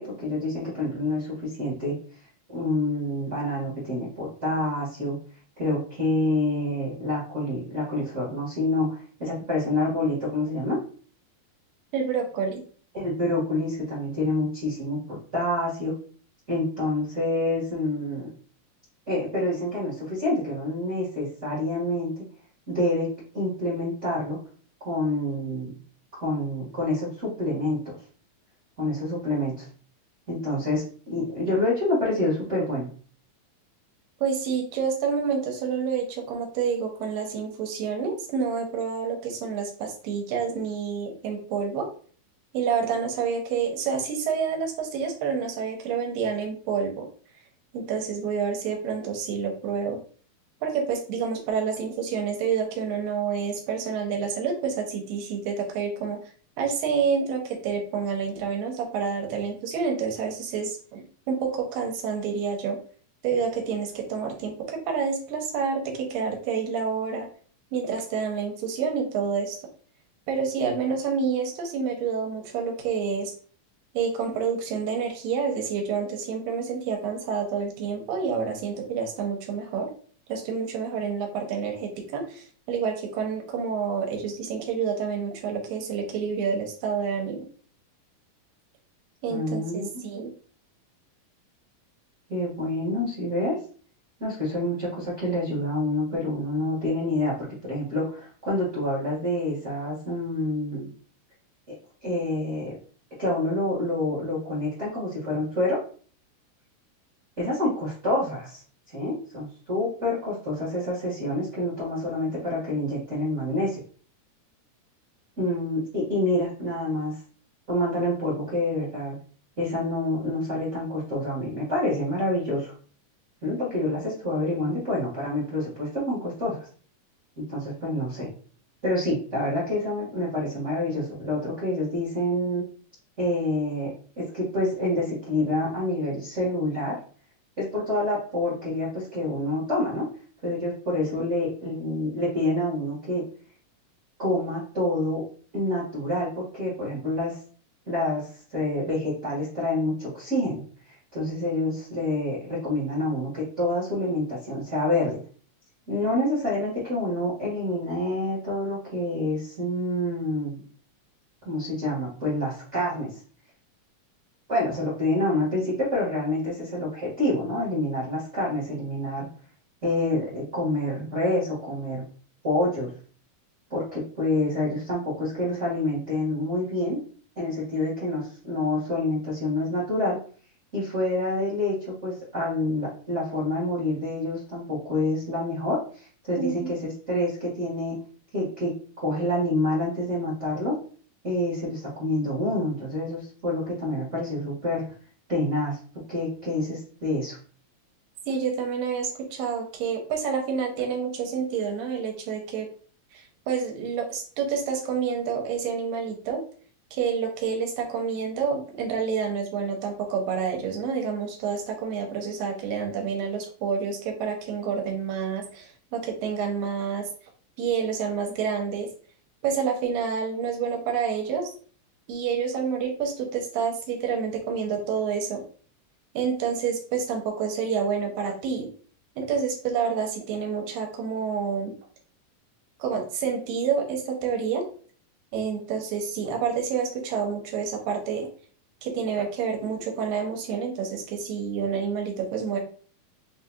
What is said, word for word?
porque ellos dicen que, por ejemplo, no es suficiente un banano que tiene potasio, creo que la coli la coliflor no, sino esa que parece un arbolito, ¿cómo se llama? El brócoli. El brócolis, que también tiene muchísimo potasio. Entonces, mm, eh, pero dicen que no es suficiente, que uno necesariamente debe implementarlo con, con, con esos suplementos, con esos suplementos. Entonces, y yo lo he hecho y me ha parecido súper bueno. Pues sí, yo hasta el momento solo lo he hecho, como te digo, con las infusiones. No he probado lo que son las pastillas ni en polvo. Y la verdad no sabía que, o sea, sí sabía de las pastillas, pero no sabía que lo vendían en polvo. Entonces voy a ver si de pronto sí lo pruebo. Porque pues digamos para las infusiones, debido a que uno no es personal de la salud, pues así ti- sí te toca ir como al centro, que te pongan la intravenosa para darte la infusión. Entonces a veces es un poco cansón, diría yo, debido a que tienes que tomar tiempo que para desplazarte, que quedarte ahí la hora mientras te dan la infusión y todo esto. Pero sí, al menos a mí esto sí me ayudó mucho a lo que es eh, con producción de energía. Es decir, yo antes siempre me sentía cansada todo el tiempo y ahora siento que ya está mucho mejor. Ya estoy mucho mejor en la parte energética, al igual que con, como ellos dicen que ayuda también mucho a lo que es el equilibrio del estado de ánimo. Entonces Mm, sí, qué bueno, ¿sí ves? No, es que eso hay mucha cosa que le ayuda a uno, pero uno no tiene ni idea, porque, por ejemplo, cuando tú hablas de esas, mm, eh, eh, que a uno lo, lo, lo conectan como si fuera un suero, esas son costosas, ¿sí? Son súper costosas esas sesiones que uno toma solamente para que le inyecten el magnesio. Mm, y, y mira, nada más tomándola en polvo, que de verdad esa no, no sale tan costosa. A mí me parece maravilloso, ¿m? Porque yo las estuve averiguando y bueno, para mi presupuesto son costosas. Entonces, pues no sé. Pero sí, la verdad que esa me, me parece maravilloso. Lo otro que ellos dicen eh, es que pues el desequilibrio a nivel celular es por toda la porquería pues que uno toma, ¿no? Entonces ellos por eso le, le piden a uno que coma todo natural, porque por ejemplo las, las eh, vegetales traen mucho oxígeno. Entonces ellos le recomiendan a uno que toda su alimentación sea verde. No necesariamente que uno elimine todo lo que es, mm, ¿cómo se llama? Pues las carnes. Bueno, se lo piden a uno al principio, pero realmente ese es el objetivo, ¿no? Eliminar las carnes, eliminar, eh, comer res o comer pollos, porque pues a ellos tampoco es que los alimenten muy bien, en el sentido de que no, no- su alimentación no es natural, y fuera del hecho, pues al- la, la forma de morir de ellos tampoco es la mejor. Entonces dicen que ese estrés que tiene, que, que coge el animal antes de matarlo, eh, se lo está comiendo uno. Entonces eso es- fue lo que también me pareció súper tenaz. ¿Tú qué, qué dices de eso? sí, yo también había escuchado que pues a la final tiene mucho sentido, ¿no? El hecho de que pues lo- tú te estás comiendo ese animalito, que lo que él está comiendo en realidad no es bueno tampoco para ellos, ¿no? Digamos, toda esta comida procesada que le dan también a los pollos, que para que engorden más o que tengan más piel o sean más grandes, pues a la final no es bueno para ellos y ellos al morir, pues tú te estás literalmente comiendo todo eso. Entonces, pues tampoco sería bueno para ti. Entonces, pues la verdad sí tiene mucha como como sentido esta teoría. Entonces, sí, aparte sí había escuchado mucho esa parte que tiene que ver mucho con la emoción, entonces que si un animalito pues muere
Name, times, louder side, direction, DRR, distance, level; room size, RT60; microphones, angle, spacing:
voice 1, 0.0-1.9 2.5-5.2 5.6-10.8 12.9-15.0 15.3-15.9 16.5-18.3 19.1-22.2 22.7-23.1 23.3-24.4 24.8-25.7 26.1-27.9 28.8-29.7 30.3-32.9 89.3-90.2 92.3-93.5 94.2-97.3 97.6-100.9 101.7-101.8 102.0-102.7 103.2-105.8 107.4-108.6 108.9-113.8 115.4-117.2 117.7-119.2 119.6-122.7 123.4-126.6 127.5-128.3 128.8-132.6 133.2-133.9 134.2-136.9 137.6-140.1 140.4-143.2 144.2-145.2 145.5-147.4 147.9-155.2 155.9-160.6 161.4-163.1 164.5-169.3 169.8-172.0 172.4-172.9 173.7-177.0 177.3-180.2 180.7-187.9 188.3-190.7 191.2-194.8 195.3-195.8 196.1-197.4, left 1 dB, 50° right, -8 dB, 0.8 m, -27 dB
voice 2, 11.9-12.6 34.2-41.9 42.5-47.1 47.7-50.0 50.6-56.2 56.6-62.8 63.2-67.3 67.7-69.6 70.3-73.3 73.9-79.9 80.3-87.4 89.2-90.3 186.4-186.8 198.3-202.7 203.1-206.4 206.9-217.1 217.6-218.9 219.4-221.5 222.1-225.4 226.1-228.7 229.2-231.7 232.8-234.7 235.3-238.3 238.8-242.6, right 6 dB, 85° right, 2 dB, 2.4 m, -28 dB
5.8 x 2.8 x 2.3 m, 0.43 s
omnidirectional pair, 4.0 m